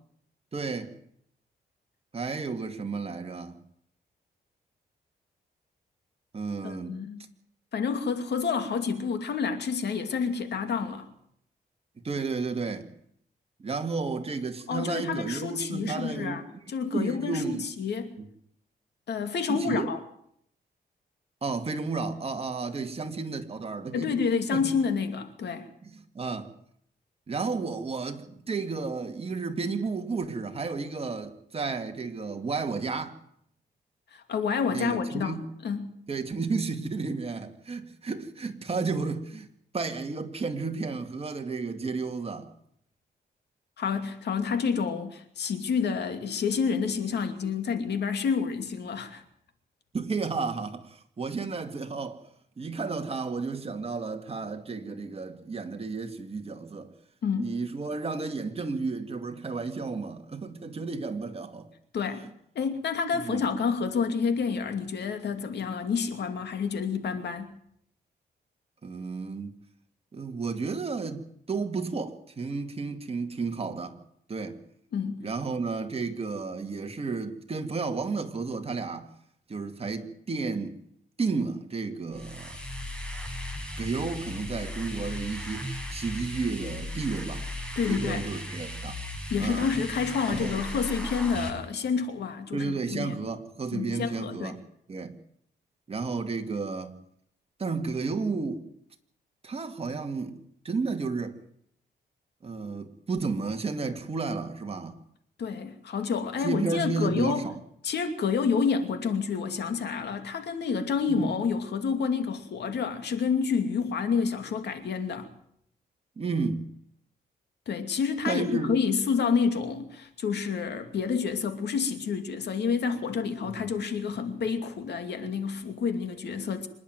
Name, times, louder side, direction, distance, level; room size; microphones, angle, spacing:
voice 1, 0.5-0.9 2.1-3.6 6.3-7.0 12.0-12.9 13.6-16.4 16.9-17.6 18.2-18.3 19.5-19.9 21.4-24.2 24.5-24.6 25.8-26.5 27.3-33.2 34.7-35.5 36.1-39.5 39.7-42.5 49.9-52.2 52.6-56.9 57.3-61.7 63.1-63.4 68.8-69.5 70.1-74.0 74.3-74.6 75.2-79.1 79.5-80.8 81.2-82.6 83.8-87.4 87.8-88.9 89.4-89.7 90.3-90.6 92.5-94.6 94.9-95.2 95.9-97.0 97.6-98.6 99.4-100.4 100.6-101.4 102.4-104.9 106.4-107.6 111.1-111.3 116.2-116.7 118.3-118.7 123.4-123.7, right 4 dB, 35° right, 2.3 m, -32 dB
voice 2, 6.6-7.2 7.7-11.1 14.7-18.1 19.1-20.0 23.9-25.7 34.1-35.9 43.8-49.2 57.2-57.5 61.9-62.3 62.5-67.5 74.9-75.2 87.8-88.3 89.3-93.3 93.7-94.6 105.4-107.4 107.8-115.3 117.7-126.7, left 6 dB, 75° left, 2.6 m, -29 dB
sound 1, 82.1-91.5, left 1 dB, 5° left, 5.2 m, -36 dB
26.0 x 11.0 x 9.4 m
cardioid pair, 100°, 18 cm